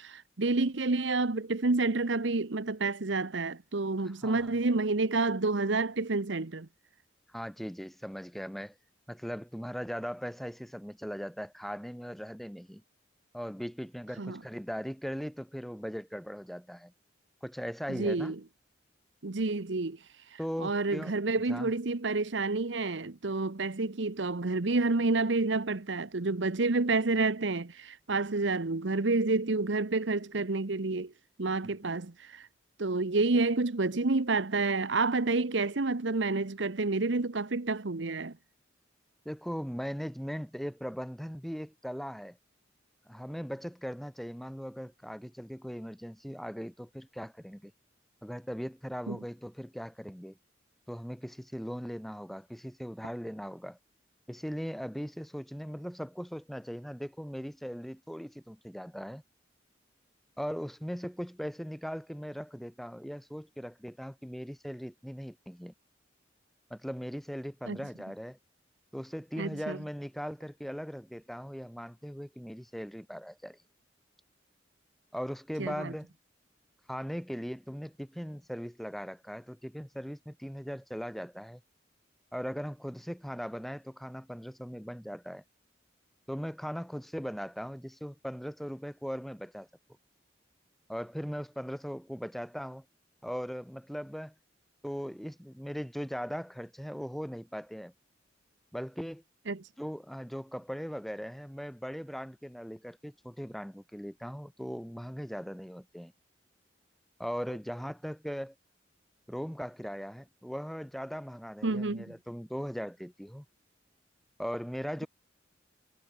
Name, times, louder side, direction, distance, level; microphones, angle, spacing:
voice 1, 0.0-6.7 14.2-14.4 17.9-18.4 19.2-20.0 20.3-31.1 31.4-32.5 32.8-38.4 49.1-49.2 67.7-67.8 69.4-69.8 75.6-75.9 99.5-99.6 111.6-112.1, right 3 dB, 75° right, 1.0 m, -29 dB
voice 2, 4.0-4.5 7.3-8.7 9.1-12.8 13.3-16.9 17.4-18.3 20.4-21.2 21.5-21.7 31.6-31.8 39.2-42.4 43.1-47.7 48.2-50.4 50.9-53.8 54.3-59.2 60.4-65.7 66.7-68.4 68.9-73.6 75.1-76.1 76.9-81.6 82.3-85.4 86.3-89.7 90.9-92.9 93.2-94.3 94.8-97.9 98.7-99.2 99.8-106.1 107.2-108.5 109.3-113.4 114.4-115.1, equal, ahead, 2.5 m, -39 dB
head